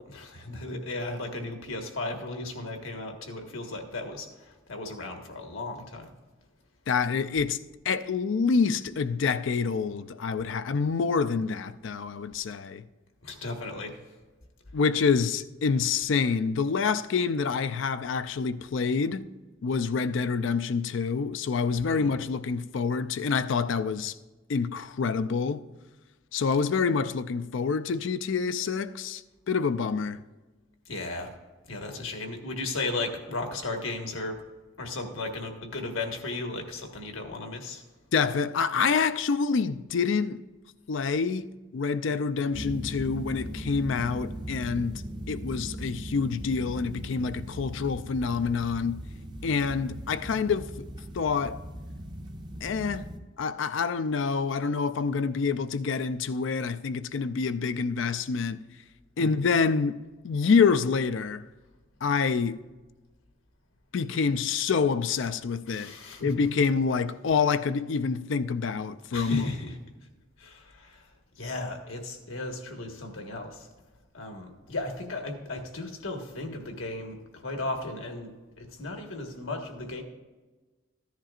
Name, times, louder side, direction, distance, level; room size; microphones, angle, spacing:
voice 1, 0.1-6.1 13.2-13.9 21.9-22.2 30.9-31.3 31.7-34.4 34.8-37.8 59.2-59.3 65.7-66.4 69.1-69.7 70.4-71.1 71.4-73.7 74.1-80.0, left 2 dB, 85° left, 1.5 m, -35 dB
voice 2, 6.9-12.9 14.7-19.3 19.6-24.2 24.5-25.6 26.3-30.2 38.1-40.4 40.9-45.0 45.3-49.0 49.4-50.9 51.1-51.6 52.6-53.1 53.4-58.6 59.2-61.5 62.0-62.6 63.9-65.9 66.2-69.5, left 5 dB, 65° left, 0.4 m, -27 dB
sound 1, 42.5-53.2, right 1 dB, 20° right, 0.6 m, -39 dB
14.5 x 10.5 x 2.5 m
head